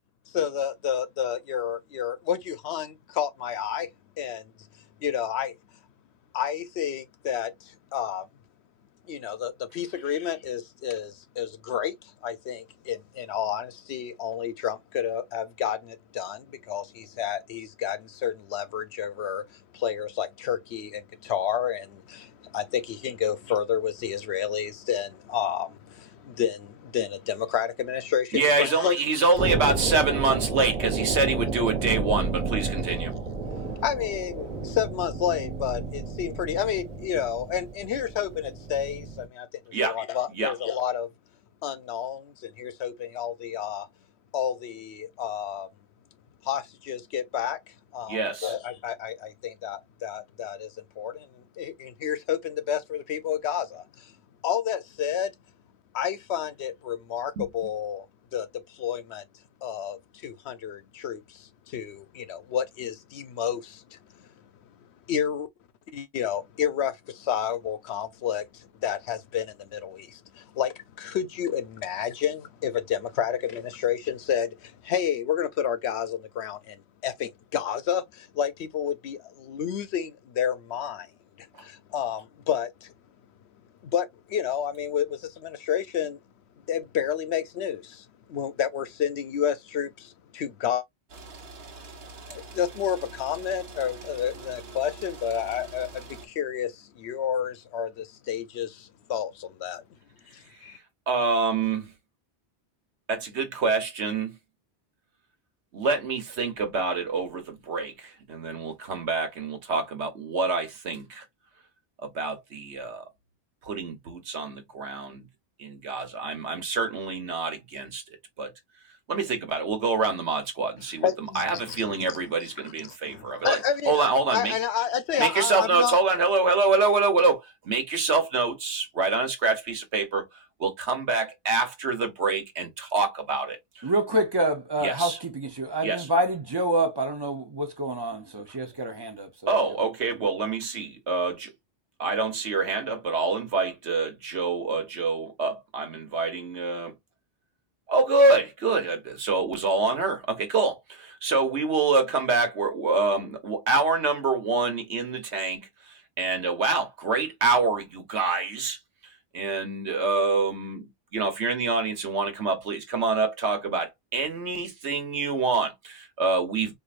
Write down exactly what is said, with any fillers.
So the the the your your what you hung caught my eye, and you know I I think that um, you know the, the peace agreement is is is great. I think in, in all honesty, only Trump could have gotten it done because he's had he's gotten certain leverage over players like Turkey and Qatar, and I think he can go further with the Israelis than um, than than a Democratic administration. Yeah, he's only he's only about seven months late because he said he would do it day one. But please continue. I mean, seven months late, but it seemed pretty. I mean, you know, and, and here's hoping it stays. I mean, I think there's yeah, a lot of yeah, there's yeah. a lot of unknowns, and here's hoping all the uh, all the um, hostages get back. Um, yes, I, I, I think that that that is important, and here's hoping the best for the people of Gaza. All that said, I find it remarkable the deployment of two hundred troops to, you know, what is the most ir, you know, irreconcilable conflict that has been in the Middle East. Like, could you imagine if a Democratic administration said, hey, we're going to put our guys on the ground in effing Gaza? Like, people would be losing their mind. Um, but, but you know, I mean, with, with this administration, it barely makes news that we're sending U S troops to Gaza. That's more of a comment or, uh, than a question, but I, I'd be curious, yours or the stage's thoughts on that. Um, that's a good question. Let me think about it over the break, and then we'll come back and we'll talk about what I think about the uh, putting boots on the ground in Gaza. I'm I'm certainly not against it, but let me think about it. We'll go around the mod squad and see what the. I have a feeling everybody's going to be in favor of it. I mean, hold on, hold on. Make, I, I, I make yourself I, notes. Not... Hold on. Hello, hello, hello, hello, hello. Make yourself notes. Write on a scratch piece of paper. We'll come back after the break and talk about it. Real quick, uh, uh, yes. housekeeping issue. I yes. invited Joe up. I don't know what's going on, so she has got her hand up. So oh, okay. Well, let me see. Uh, I don't see her hand up, but I'll invite uh, Joe. Uh, Joe up. I'm inviting. Uh, oh, good, good. So it was all on her. Okay, cool. So we will uh, come back. We're um, hour number one in the tank, and uh, wow, great hour, you guys. And um, you know, if you're in the audience and want to come up, please come on up. Talk about anything you want. Uh, we've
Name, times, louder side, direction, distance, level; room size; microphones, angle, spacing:
voice 1, 0.3-3.9 4.2-4.4 5.0-5.5 6.3-8.3 9.1-29.0 33.5-41.1 41.6-43.9 44.3-45.7 46.4-54.1 54.4-55.3 55.9-58.1 58.3-59.2 59.6-64.3 65.1-65.5 65.9-81.1 81.4-82.9 83.8-86.2 86.7-90.8 92.3-99.8 100.3-100.8 121.0-122.2 123.1-126.0, left 9 dB, 80° left, 0.9 m, -30 dB
voice 2, 28.3-33.1 39.7-40.0 40.3-40.5 48.1-48.5 57.4-57.5 81.5-81.6 101.1-101.9 103.1-104.4 105.7-111.2 112.0-113.0 113.6-115.3 115.6-118.5 119.1-123.6 123.9-124.5 125.2-133.9 134.8-135.2 135.8-136.1 139.5-141.5 142.0-146.9 147.9-158.8 159.0-166.8, right 3 dB, 80° right, 1.3 m, -26 dB
sound 1, 29.3-39.3, right 4 dB, 40° right, 1.2 m, -31 dB
sound 2, 91.1-96.3, right 3 dB, 65° right, 1.2 m, -44 dB
voice 3, 133.8-139.7, right 1 dB, 25° right, 0.8 m, -27 dB
4.6 x 2.6 x 2.5 m
omnidirectional pair, 1.1 m